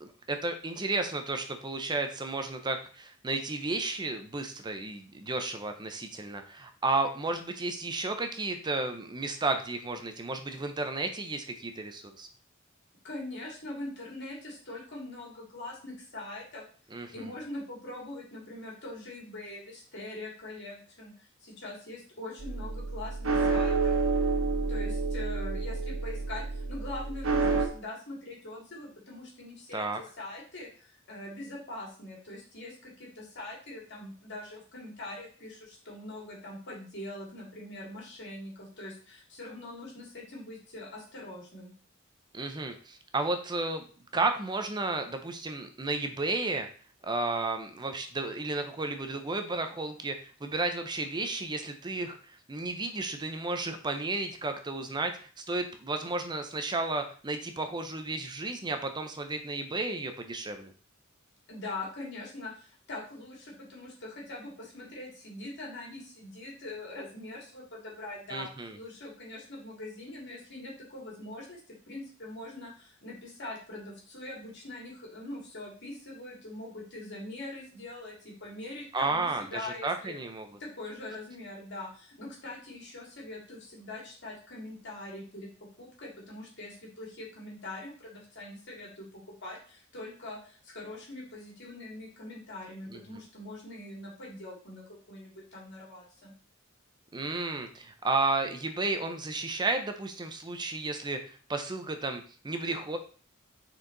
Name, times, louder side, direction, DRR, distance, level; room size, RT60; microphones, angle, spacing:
voice 1, 0.0-12.3 16.9-17.3 29.7-30.0 42.3-43.8 44.1-46.7 47.0-52.2 52.5-60.7 68.3-68.8 78.9-80.5 92.9-93.0 97.1-103.0, right 3 dB, 20° right, 7 dB, 0.6 m, -33 dB
voice 2, 13.0-16.6 17.1-21.1 21.4-23.9 24.7-41.7 61.5-68.5 68.8-71.6 71.9-80.2 80.6-85.5 85.8-96.3, left 2 dB, 60° left, -2 dB, 2.8 m, -43 dB
sound 1, 22.4-27.7, right 3 dB, 80° right, 1.3 m, -29 dB
6.4 x 4.6 x 3.9 m, 0.41 s
head